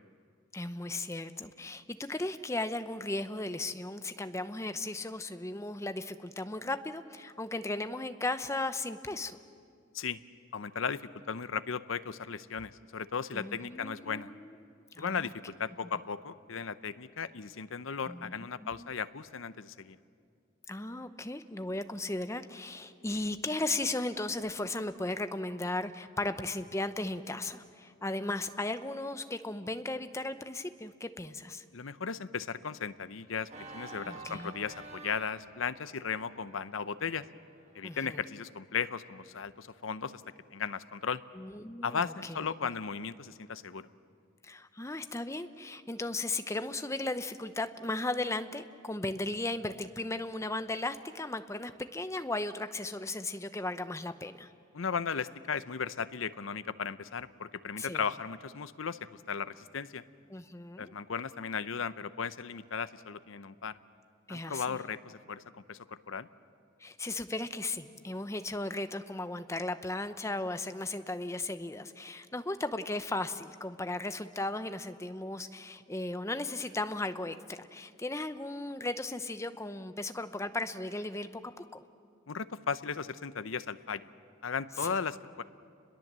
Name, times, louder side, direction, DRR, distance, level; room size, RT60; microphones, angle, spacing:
voice 1, 0.5-9.4 13.3-14.6 14.9-15.3 18.0-18.3 18.6-18.9 20.7-31.6 34.1-34.5 37.8-38.2 41.3-42.5 44.4-54.5 57.8-58.0 60.3-61.0 64.3-64.8 66.8-81.6 84.8-85.0, left 2 dB, 15° left, 10 dB, 0.8 m, -36 dB
voice 2, 10.5-11.0 11.3-14.3 15.0-20.0 31.7-37.2 37.7-40.2 40.5-41.2 41.8-43.9 54.7-59.0 59.3-60.0 60.8-63.8 64.3-65.4 65.7-66.3 82.3-84.1 84.4-85.4, left 6 dB, 75° left, 14 dB, 0.7 m, -36 dB
Organ, 33.4-38.3, right 3 dB, 35° right, 1.6 m, -50 dB
29.5 x 21.5 x 7.5 m, 2.3 s
head